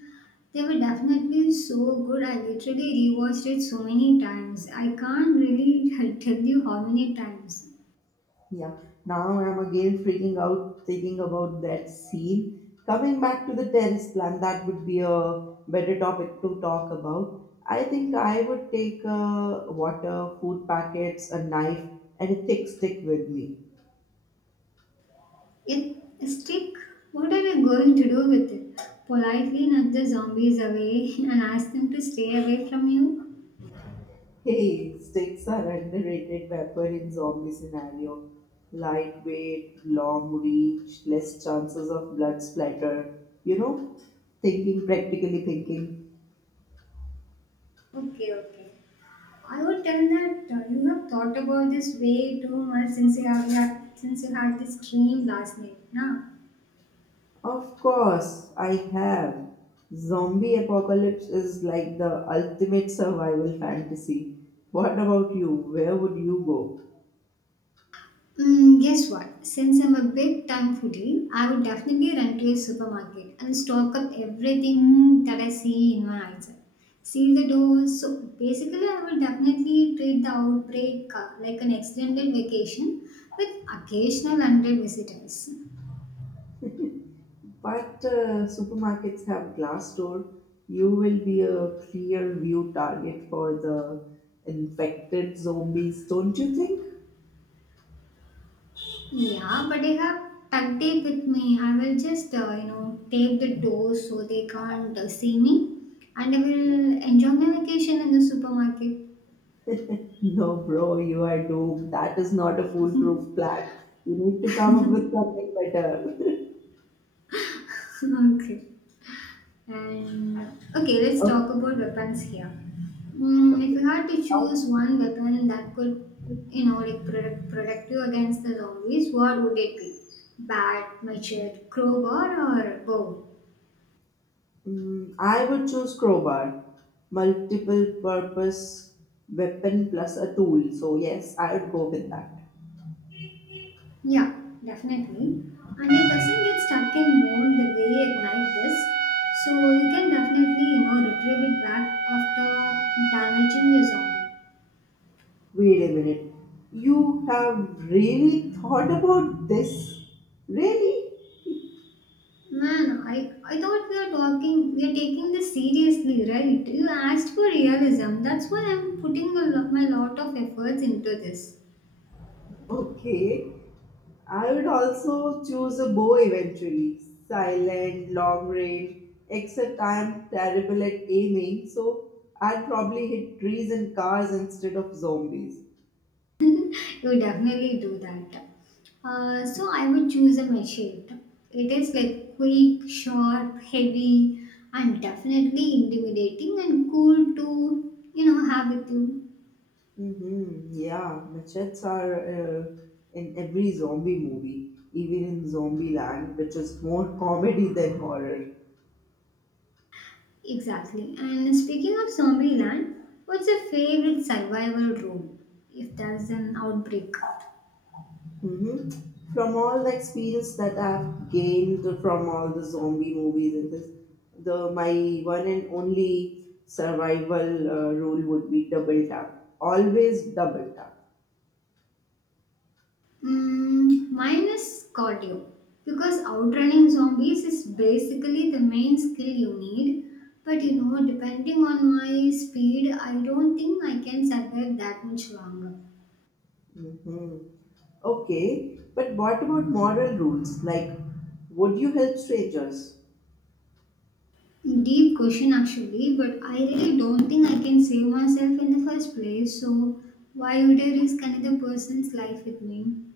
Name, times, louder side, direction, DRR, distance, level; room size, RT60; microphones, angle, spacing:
voice 1, 0.5-7.6 25.7-25.8 26.2-26.9 27.1-33.1 33.6-33.7 47.9-48.7 49.4-53.7 54.0-56.2 67.9-68.0 68.4-76.5 77.1-82.9 83.3-85.6 99.1-100.2 100.5-105.6 106.2-109.0 112.9-113.2 114.5-115.0 117.3-118.6 119.0-119.3 119.7-126.0 126.5-130.2 130.5-133.2 144.0-144.3 144.6-145.3 145.8-148.8 149.3-154.2 162.5-171.5 186.4-188.4 189.0-191.2 191.5-194.3 194.7-197.8 198.1-199.2 209.9-210.1 210.4-212.9 213.3-215.3 215.7-217.5 217.9-218.0 233.2-235.4 235.9-240.0 240.5-245.7 254.6-259.9 260.3-263.0, equal, 70° left, 8 dB, 0.7 m, -23 dB
voice 2, 9.1-12.5 12.9-15.4 15.7-17.3 17.7-21.8 22.2-23.5 33.7-34.1 34.4-38.2 38.7-43.1 43.4-43.8 44.4-45.9 49.0-49.3 57.4-59.4 59.9-64.3 64.7-66.7 85.7-86.9 87.4-90.2 90.7-94.0 94.5-96.8 98.8-99.7 103.6-103.7 106.7-106.8 109.7-113.7 114.1-116.4 117.3-117.4 121.2-121.3 123.5-123.6 124.3-124.5 126.2-126.4 131.2-131.5 134.7-136.5 137.1-138.8 139.3-143.9 145.2-145.4 146.1-146.3 155.5-156.2 156.7-160.1 160.5-161.0 161.5-161.6 172.2-173.4 174.3-177.0 177.3-178.9 179.3-182.0 182.4-185.5 200.0-202.7 203.1-204.6 204.9-208.4 215.9-216.4 218.2-223.9 224.4-226.3 226.7-229.3 229.6-230.9 246.7-247.4 248.0-248.6 249.0-252.9, left 1 dB, 15° left, 6 dB, 0.4 m, -26 dB
Trumpet, 145.9-154.3, right 6 dB, 45° right, 0.5 m, -26 dB
7.7 x 4.5 x 3.1 m, 0.75 s
head